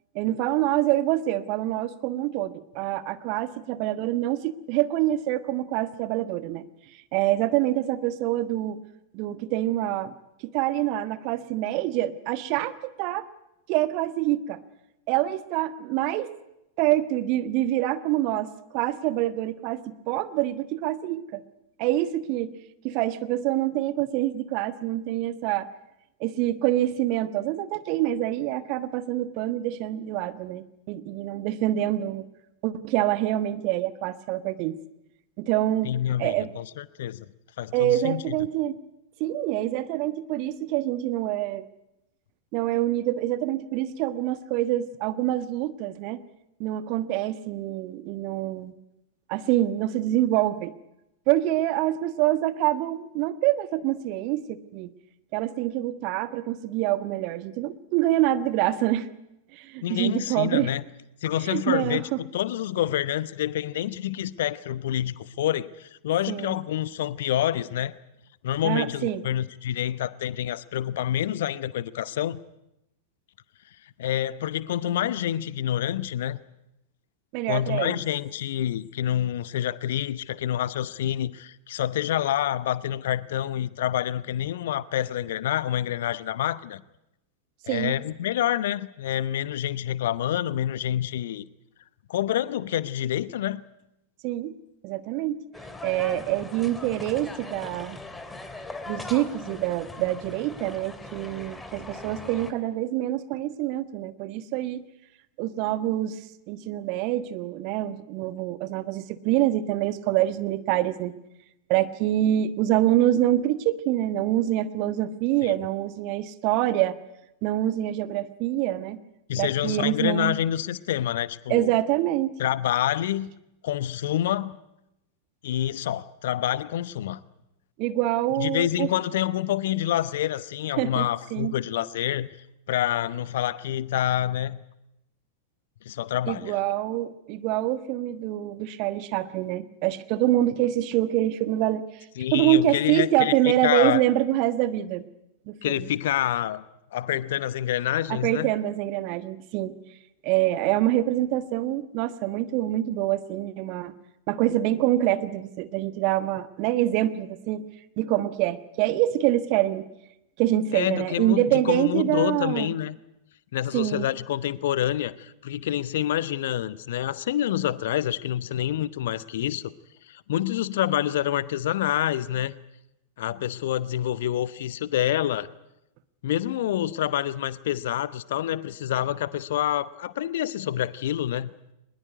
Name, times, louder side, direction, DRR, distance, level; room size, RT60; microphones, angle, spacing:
voice 1, 0.1-6.6 7.1-8.8 9.1-10.1 10.4-13.2 13.7-14.6 15.1-16.3 16.8-21.4 21.8-22.5 22.8-25.7 26.2-32.2 32.6-34.8 35.4-36.5 37.7-38.8 39.2-41.7 42.5-46.2 46.6-48.7 49.3-50.7 51.3-54.9 55.3-59.1 59.5-60.7 61.4-62.2 66.3-66.5 68.6-69.2 77.3-78.0 87.7-88.0 94.2-94.5 94.8-95.4 95.8-98.0 98.9-104.8 105.4-106.2 106.5-111.1 111.7-117.0 117.4-119.0 119.4-120.4 121.5-122.3 127.8-128.9 130.8-131.5 136.3-142.1 142.3-145.0 145.5-145.9 148.1-149.8 150.2-153.9 154.3-157.6 158.0-159.9 160.4-162.7 163.7-164.1, right 14 dB, 45° right, 13 dB, 1.4 m, -26 dB
voice 2, 35.8-37.3 37.6-38.4 59.8-60.8 61.2-67.9 68.4-72.4 74.0-76.4 77.5-86.8 87.7-91.5 92.1-93.6 115.4-115.5 119.3-121.7 122.4-123.3 123.6-124.5 125.4-127.2 128.4-132.3 132.7-134.6 135.8-136.5 142.2-144.0 145.6-146.6 146.9-148.5 160.7-163.0 163.5-169.7 170.1-172.5 173.2-175.5 176.2-181.5, left 12 dB, 55° left, 18 dB, 0.9 m, -27 dB
sound 1, 95.5-102.5, left 2 dB, 10° left, 2.6 m, -40 dB
22.0 x 21.0 x 9.4 m, 0.86 s
figure-of-eight pair, 90°, 0 cm